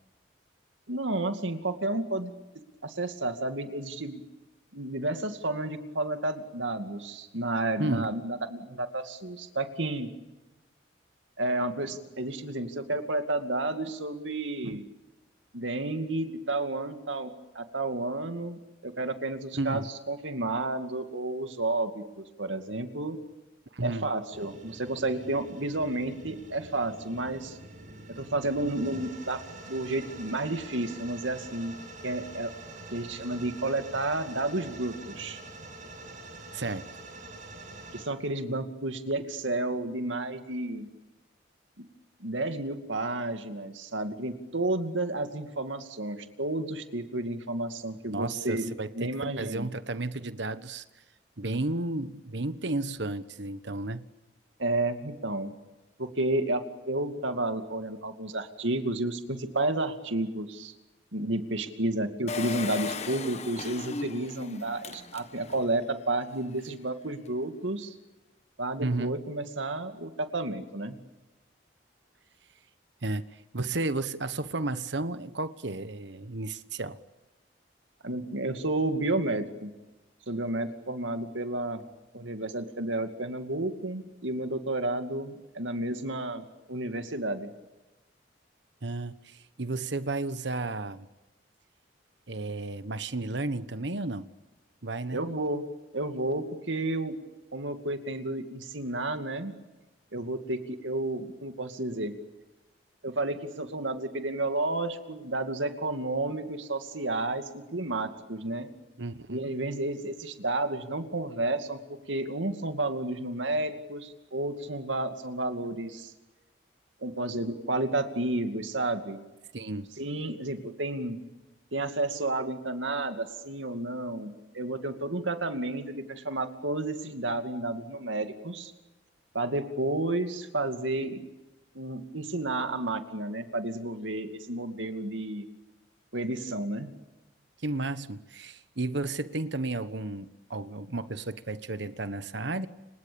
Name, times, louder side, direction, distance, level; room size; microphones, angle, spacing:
voice 1, 0.9-2.3 2.8-4.2 4.7-10.1 11.4-14.8 15.5-17.3 17.5-22.0 22.4-23.2 23.8-27.6 28.1-29.4 29.7-31.7 32.0-32.5 32.9-35.4 37.9-40.9 41.8-41.9 42.2-49.7 54.6-55.5 56.0-60.7 61.1-67.9 68.6-71.0 78.0-79.7 80.3-81.8 82.1-87.5 95.1-95.6 95.9-97.2 97.5-99.6 100.1-102.1 103.0-108.7 109.3-111.8 112.1-116.1 117.0-119.2 120.0-121.2 121.7-128.7 129.3-131.2 131.7-135.5 136.1-136.9, right 2 dB, 85° right, 2.5 m, -31 dB
voice 2, 23.7-24.1 36.5-36.9 48.1-50.8 51.4-54.1 68.8-69.2 73.0-73.3 73.5-77.0 88.8-91.1 92.3-94.3 94.8-95.2 109.0-109.4 119.5-119.9 137.6-142.7, right 2 dB, 70° right, 1.3 m, -33 dB
sound 1, 24.3-38.0, right 2 dB, 45° right, 6.3 m, -45 dB
Engine, 62.3-65.7 66.2-66.3 66.5-66.6, left 4 dB, 35° left, 1.3 m, -37 dB
30.0 x 27.0 x 7.1 m
head